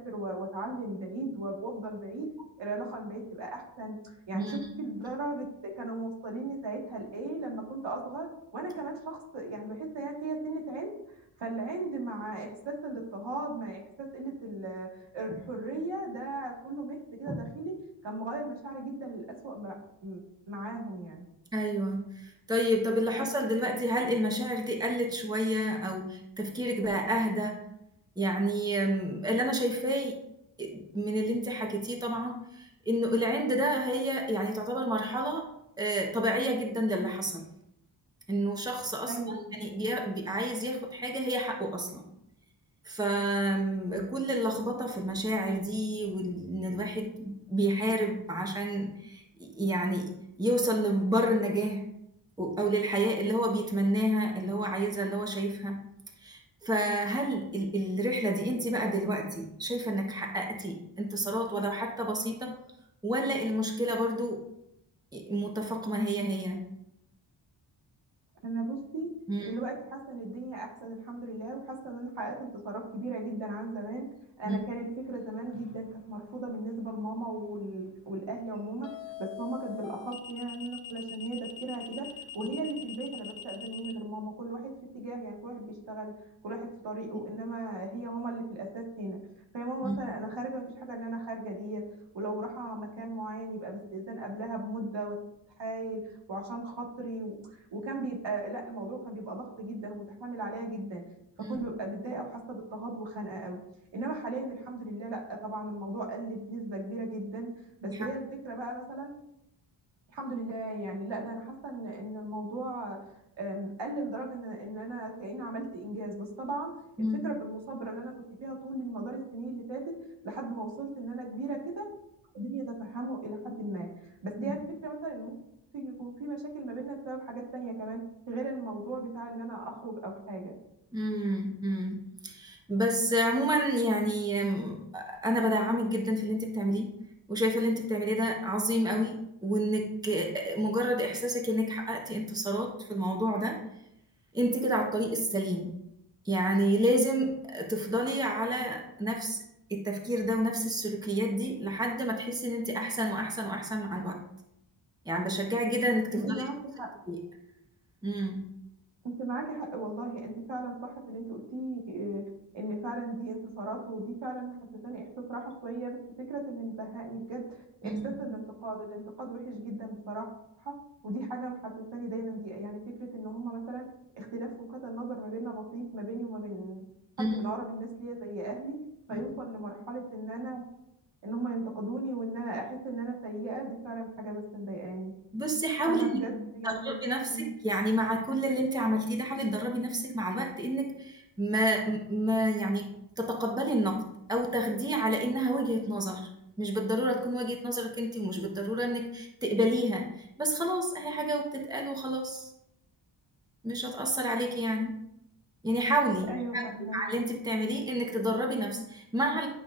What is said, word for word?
أسافر و وأتعلم بعيد و وأفضل بعيد، العلاقة البعيد تبقى أحسن، يعني إمم. شوفي لدرجة كانوا موصّلينّي ساعتها لإيه لمّا كنت أصغر، وأنا كمان شخص يعني باحس يعني فيّا سِنّة عِند، فالعِند مع إحساس الاضطهاد، مع إحساس قِلّة ال الحرية، ده كلّه mix كده داخلي، كان مغيّر مشاعري جدًا للأسوأ مع م معاهم يعني. أيوه. طيب، طَب اللي حصل دلوقتي هل المشاعر دي قَلِّت شوية أو تفكيرِك بقى أهدى؟ يعني آمم، اللي أنا شايفاه آآ، من اللي أنتِ حكيتيه طبعًا، إنه العِند ده هي يعني تعتبر مرحلة آآ، طبيعية جدًا للي حصل، إنه شخص أصلًا أيوه. يعني بي ب عايز ياخد حاجة هي حقه أصلًا. فآمم، كل اللخبطة في المشاعر دي وإن الواحد بيحارب عشان ي يعني يوصل لمَبَر النجاة و أو للحياة اللي هو بيتمناها، اللي هو عايزها، اللي هو شايفها. فهل ال الرحلة دي أنتِ بقى دلوقتي شايفة إنِّك حققتِ انتصارات ولو حتى بسيطة، والّا المشكلة برضه أ متفاقمة هي، هي؟ أنا بُصّي، إمم. دلوقتي حاسة إن الدنيا أحسن الحمد لله، وحاسة إن أنا حققت انتصارات كبيرة جدًا عن زمان، أنا إمم. كان الفكرة زمان جدًا كانت مرفوضة بالنسبة لماما وال والأهل عمومًا، بس ماما كانت بالأخص يعني علشان هي تفكيرها كده، وهي اللي في البيت أنا باستأذن مين غير ماما، كل واحد في اتجاه يعني كل واحد بيشتغل، كل واحد في طريقه، إنما هي ماما اللي في الأساس هنا، فهي ماما مثلًا إمم. أنا خارجة ما فيش حاجة إن أنا خارجة ديّة، ولو رايحة مكان معيّن يبقى باستئذان قبلها بمدة وتتحايل وعشان خاطري و وكان بيبقى لأ، الموضوع كان بيبقى ضغط جدًا ومُتحامل عليّا جدًا، فكنت إمم. بابقى متضايقة وحاسة باضطهاد وخنقة أوي. إنما حاليًا الحمد لله لأ، طبعًا الموضوع قَل بنسبة كبيرة جدًا، بس هي الفكرة بقى مثلًا الحمد لله يعني لأ، ده أنا حاسة إن إن الموضوع آمم، قَل لدرجة إن إن أنا كإني عملت إنجاز، بس طبعًا الفكرة إمم. في المثابرة اللي أنا كنت فيها طول مدار السنين اللي فاتت، لحد ما وصلت إن أنا كبيرة كده، الدنيا تتفهّمه إلى حدٍ ما، بس هي إمم. الفكرة مثلًا إن ممكن يكون في مشاكل ما بيننا بسبب حاجات تانية كمان، غير الموضوع بتاع إن أنا أخرج أو حاجة. إمم، إمم. بس عمومًا يعني آمم، أنا بادعّمِك جدًا في اللي أنتِ بتعمليه، وشايفة اللي أنتِ بتعمليه ده عظيم أوي، وإنِّك آآ، مجرد إحساسِك إنِّك حققتِ انتصارات في الموضوع ده، أنتِ كده على الطريق السليم، يعني لازم تفضلي على نفس التفكير ده ونفس السلوكيات دي لحد ما تحسي إن أنتِ أحسن وأحسن وأحسن مع الوقت، يعني باشجعِك جدًا إنِّك أنتِ تفضلي معاكِ في نفس حق. الطريق. إمم. أنتِ معاكِ حق والله، أنتِ فعلًا صح في اللي أنتِ قُلتيه آآ، إن فعلًا دي انتصارات ودي فعلًا محسساني إحساس راحة شوية، بس فكرة اللي مزهقني بجد إحساس إمم. الانتقاد، الانتقاد وِحِش جدًا بصراحة، ودي حاجة محسساني دايمًا ضيقة، يعني فكرة إن هُم مثلًا اختلاف وجهات النظر ما بيننا بسيط ما بيني وما بين حد من إمم. أقرب الناس ليّا زي أهلي، إمم. فيوصل لمرحلة إن أنا إن هُم ينتقدوني وإن أنا أحس إن أنا سيئة، دي فعلًا حاجة بس مضايقاني. بُصّي، حاولي أنا إنِّك بجد يعني تدرّبي إمم. نفسِك، يعني مع كل اللي أنتِ عملتيه ده حاولي تدرّبي نفسِك مع الوقت إنِّك ما ما يعني تتقبّلي النقد أو تاخديه على إنها وجهة نظر، مش بالضرورة تكون وجهة نظرِك أنتِ ومش بالضرورة إنِّك تقبليها، بس خلاص أهي حاجة وبتتقال وخلاص، مش هتأثّر عليكِ يعني. يعني حاولي، حاولي أيوه مع فاهماكِ. اللي أنتِ بتعمليه إنِّك تدرّبي نفسِك مع ال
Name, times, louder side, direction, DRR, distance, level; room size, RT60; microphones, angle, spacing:
voice 1, 0.0-2.3 2.6-11.1 11.4-14.9 15.1-17.7 18.0-19.8 20.0-21.3 39.1-39.6 68.4-69.1 69.4-74.1 74.4-78.9 79.2-82.1 82.3-86.1 86.4-89.2 89.5-95.2 95.6-96.0 96.3-101.0 101.4-103.6 103.9-107.5 107.8-109.1 110.1-113.0 113.4-116.7 117.2-118.1 118.4-119.9 120.2-121.8 122.3-123.9 124.2-125.4 125.7-128.0 128.3-130.6 156.1-156.9 159.0-162.2 162.5-164.5 164.8-166.0 166.3-170.3 170.6-170.7 171.0-173.9 174.2-176.8 177.2-178.8 179.1-180.6 181.2-185.1 185.9-187.0 187.3-187.5 206.3-207.0, right 2 dB, 70° right, 0 dB, 1.9 m, -37 dB
voice 2, 21.5-27.6 28.2-30.2 30.6-35.5 35.8-37.4 38.3-39.3 39.6-42.1 42.8-50.1 50.4-51.8 52.4-55.8 56.2-62.5 63.0-64.5 65.1-66.6 69.3-69.5 74.4-74.6 82.4-82.5 89.8-90.0 101.4-101.6 107.8-108.1 117.0-117.2 124.4-124.6 130.9-136.9 137.3-143.6 144.3-145.7 146.2-149.4 149.7-154.2 155.0-156.4 157.1-157.2 158.0-158.4 167.8-168.1 177.2-177.4 179.1-179.2 185.3-186.2 186.6-192.9 193.2-194.0 194.3-196.3 196.6-202.5 203.6-204.9 205.6-206.6 206.9-209.5, right 1 dB, 10° right, 1 dB, 1.2 m, -30 dB
sound 1, 75.5-75.9 78.8-83.9, left 12 dB, 85° left, 0.9 m, -42 dB
11.0 x 5.7 x 2.6 m, 0.80 s
wide cardioid pair, 110°, 44 cm